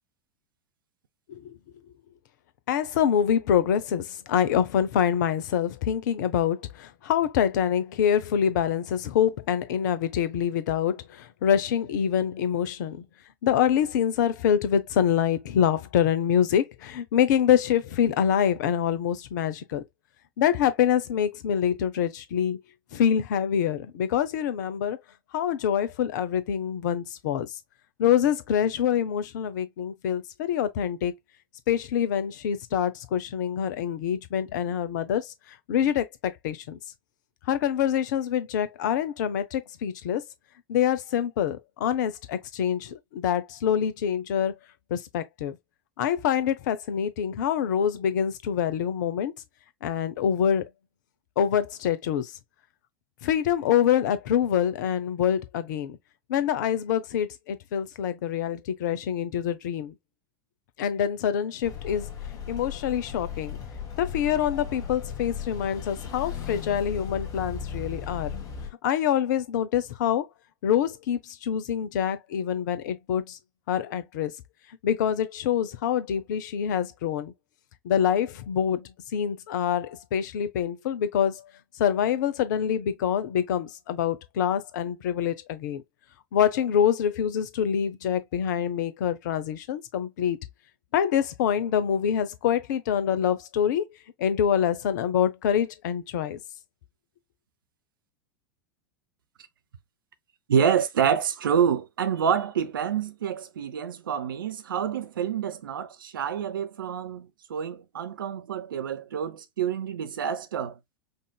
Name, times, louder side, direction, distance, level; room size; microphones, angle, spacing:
voice 1, 2.7-13.0 13.4-19.8 20.4-22.6 22.9-25.0 25.3-27.5 28.0-31.1 31.7-35.3 35.7-36.8 37.5-40.2 40.7-44.5 44.9-45.6 46.0-49.3 49.8-50.6 51.4-52.3 53.2-56.0 56.3-59.9 60.8-62.1 62.5-63.6 64.0-68.3 68.8-70.2 70.6-73.4 73.7-74.3 74.8-77.3 77.8-78.8 79.1-81.4 81.8-85.8 86.3-90.4 90.9-93.9 94.2-96.4, left 9 dB, 55° left, 0.7 m, -25 dB
sound 1, 61.6-68.7, left 7 dB, 30° left, 1.2 m, -36 dB
voice 2, 100.5-110.8, right 8 dB, 65° right, 0.6 m, -27 dB
5.2 x 2.6 x 2.2 m
figure-of-eight pair, 85°, 12 cm